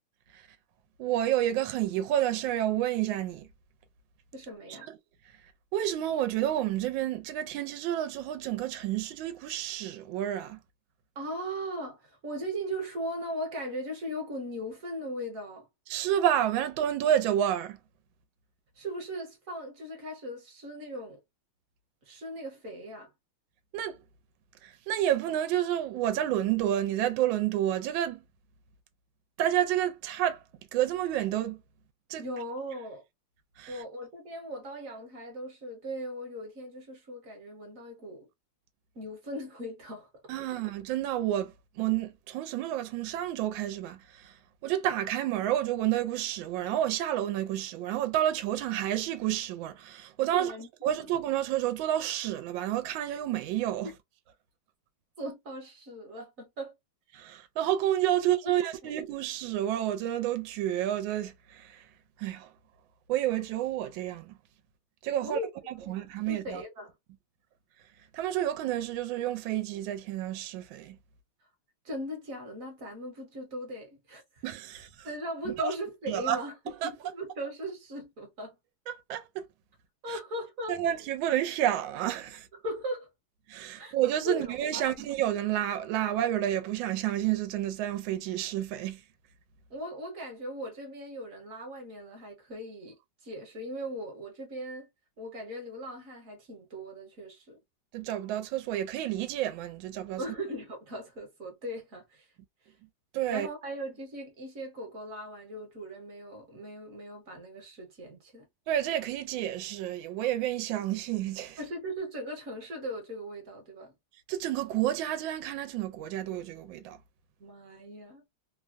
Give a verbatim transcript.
我有一个很疑惑的事儿要问一下你，是什么呀？为什么我觉得我们这边这个天气热了之后，整个城市就一股屎味儿啊？哦，我最近就说呢，我感觉就是有股牛粪的味道，是吧？原来多伦多也这味儿。是不是放就是开始施那种施那个肥呀？那也不能就是我在伦敦，你在多伦多，这个大家这个差隔这么远都这有，我我这边我到阳台都是，对，我有一天就是说感觉闻到一股牛粪的味道。啊，真的，我我从什么时候开从上周开始吧，我就打开门儿我就闻到一股屎味儿，然后我下楼闻到一股屎味儿，然后我到了球场还是一股屎味儿。我当时嗯，不会是坐公交车的时候坐到屎了吧？然后看了一下又没有，做到屎了。然后公交车上也是一股屎味儿，我真的都绝了，我真的，哎呦，我以为只有我这样呢，结果后来问了朋友，他们施也这样，肥了，他们说有可能是就是用飞机在天上施肥。真的假的？那咱们不就都得身上不都是肥吗？不都是屎吗？这问题不能想啊！我就是宁愿相信有人拉拉外边儿的，也不想相信是真的是在用飞机试飞。我我感觉我这边有人拉外面的还可以解释，因为我我这边我感觉流浪汉还挺多的，确实 就找不到厕所也可以理解嘛，你这找不到厕所。找不到厕所，对啊。然对后还有就是一些狗狗拉完就主人没有没有没有把那个屎捡起来，对，这也可以解释，我也愿意相信。可是就是整个城市都有这个味道，对吧？这整个国家这样看来，整个国家都有这个味道。妈呀！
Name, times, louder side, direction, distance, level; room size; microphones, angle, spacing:
voice 1, 1.0-3.5 4.7-4.8 5.7-10.6 15.9-17.8 23.7-24.0 24.6-28.2 29.4-30.4 30.7-31.6 32.1-32.3 33.6-33.8 40.3-44.4 44.6-50.5 50.8-53.9 57.1-61.9 62.2-62.5 63.1-64.4 65.0-65.4 65.7-66.6 68.1-71.0 74.4-75.1 75.5-75.7 76.1-76.9 78.9-79.5 80.1-80.2 80.7-82.5 83.5-89.0 97.9-100.2 103.1-103.5 108.7-111.6 114.3-117.0, right 12 dB, 75° right, 1.3 m, -30 dB
voice 2, 4.3-4.9 11.1-15.7 18.8-21.2 22.0-23.1 32.2-33.0 33.7-38.3 38.9-40.1 50.3-50.7 51.0-51.1 53.8-53.9 55.2-56.7 58.6-58.9 65.2-65.5 65.8-66.0 66.3-66.9 71.8-74.4 75.0-76.5 76.8-78.6 80.0-80.8 82.6-83.1 83.8-83.9 84.2-85.1 89.7-93.0 93.2-94.9 95.2-97.6 100.2-102.3 103.3-108.4 111.6-113.9 117.4-118.2, equal, 50° right, 1.2 m, -38 dB
3.3 x 2.2 x 2.4 m
omnidirectional pair, 2.3 m